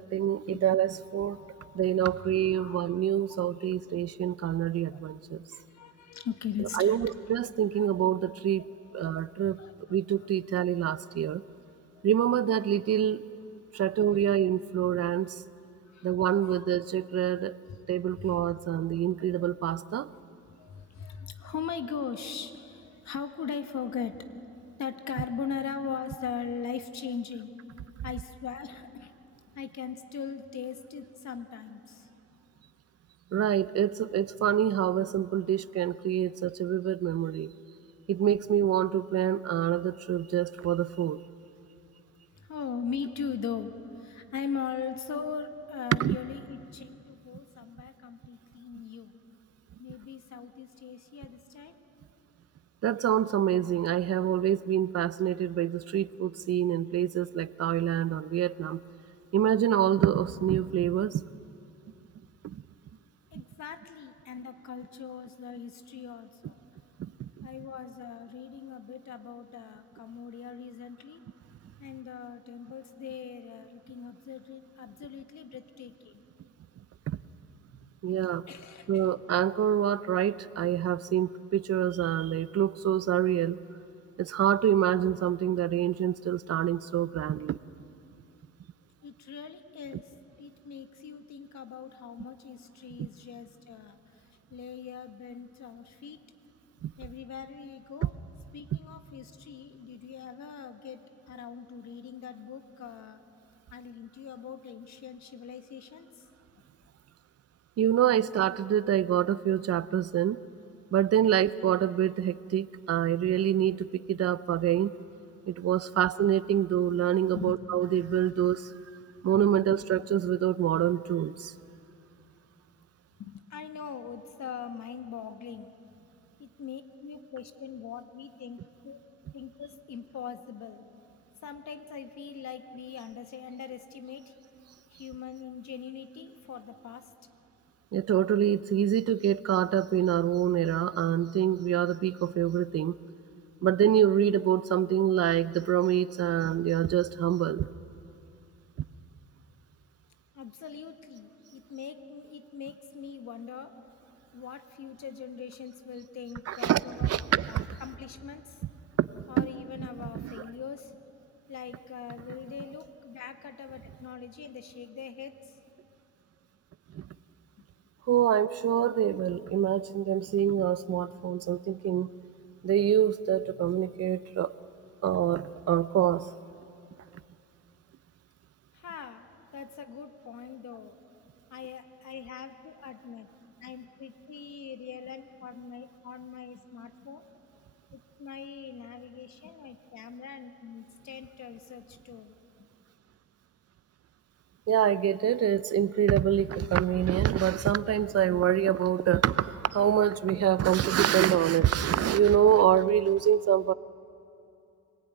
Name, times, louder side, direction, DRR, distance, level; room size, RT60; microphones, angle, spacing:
voice 1, 0.0-1.4 1.7-5.4 6.7-8.6 8.9-9.6 9.9-11.4 12.0-13.2 13.7-15.4 16.0-17.5 17.9-20.1 33.3-37.5 38.1-41.2 46.0-46.2 52.8-58.8 59.3-61.2 62.5-62.6 67.0-67.5 77.1-77.2 78.0-78.5 78.9-83.6 84.2-87.6 96.8-96.9 107.8-110.4 110.9-114.9 115.5-118.7 119.2-121.5 137.9-143.0 143.6-147.7 156.5-157.7 159.0-159.1 159.4-159.5 160.0-160.3 166.9-167.0 168.1-172.1 172.6-174.5 175.0-176.3 194.7-203.7, right 10 dB, 55° right, 16 dB, 0.7 m, -26 dB
voice 2, 0.9-2.1 2.5-3.0 3.3-4.0 4.7-5.0 5.5-7.1 7.7-7.9 8.9-10.9 11.9-12.1 13.8-13.9 15.9-16.7 18.2-18.5 19.2-19.3 19.7-19.8 20.6-24.2 24.8-27.5 28.0-29.1 29.5-32.1 42.4-49.1 49.8-51.7 63.3-66.6 67.4-71.2 71.8-76.2 78.5-79.1 89.0-90.1 90.4-94.0 94.5-96.2 97.0-98.1 98.5-101.0 101.3-103.2 103.7-106.1 117.3-117.6 119.5-119.7 123.2-125.7 126.4-128.6 128.8-129.0 129.3-130.8 131.4-134.3 134.9-137.1 150.3-153.7 154.3-158.6 159.3-161.0 161.5-165.6 178.7-181.0 181.5-183.3 183.6-187.2 187.9-192.3, left 7 dB, 65° left, 8 dB, 1.6 m, -40 dB
25.5 x 19.5 x 9.3 m, 2.7 s
cardioid pair, 90°, 30 cm